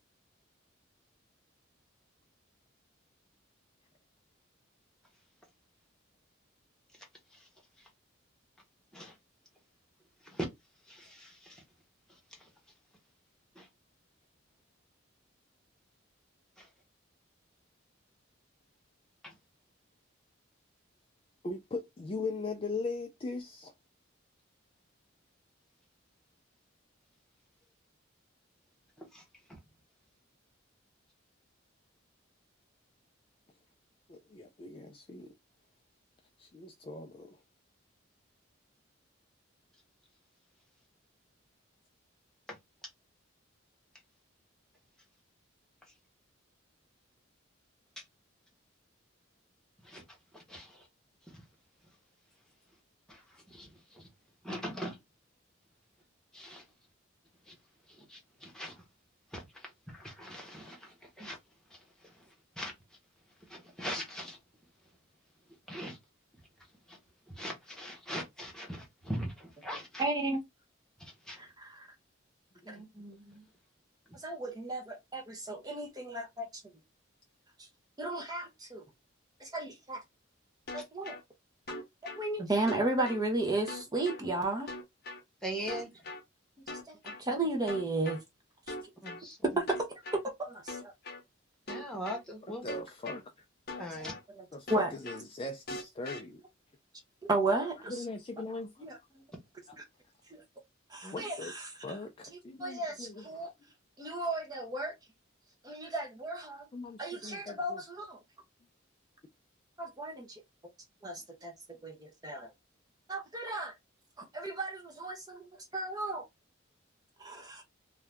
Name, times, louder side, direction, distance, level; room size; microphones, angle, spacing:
voice 1, 10.9-11.6 12.3-12.5 13.6-13.7 16.6-16.7 19.2-19.3 29.1-29.2 29.5-29.6 48.0-48.1 49.8-50.0 50.3-50.9 51.3-51.4 53.1-54.1 54.4-55.0 56.3-56.6 57.5-57.6 57.9-58.8 59.3-61.4 61.7-62.3 62.6-62.7 63.5-64.4 65.7-66.0 66.9-67.0 67.3-70.0 71.0-71.4 72.6-73.4 85.4-85.9 89.0-89.5 91.7-92.6 93.8-94.1 101.0-101.1, equal, 5° left, 0.9 m, -42 dB
voice 2, 21.4-23.7 34.1-35.3 36.4-37.4 92.6-93.3 94.5-96.4 97.9-98.9 101.1-101.5 101.8-103.5 106.7-107.8, left 3 dB, 25° left, 0.3 m, -40 dB
voice 3, 70.0-70.4 71.4-71.9 72.7-72.8 74.1-76.6 77.6-77.7 78.0-78.8 79.4-80.0 80.7-81.2 82.0-84.7 86.7-88.2 88.7-88.8 89.6-89.9 90.1-90.9 94.0-94.1 94.7-94.9 97.2-98.0 98.8-99.0 100.3-100.4 100.9-101.5 102.6-103.5 104.0-104.9 105.6-106.7 107.0-108.2 109.8-110.4 111.0-112.5 113.1-113.7 114.2-116.2 117.2-117.6, right 2 dB, 20° right, 0.7 m, -34 dB
sound 1, 80.7-81.2 81.7-82.2 82.7-83.2 83.7-84.2 84.7-85.2 85.7-86.2 86.7-87.2 87.7-88.2 88.7-89.2 89.7-90.2 90.7-91.2 91.7-92.2 92.7-93.2 93.7-94.2 94.7-95.2 95.7-96.2, left 1 dB, 50° left, 0.7 m, -40 dB
2.7 x 2.3 x 3.3 m
head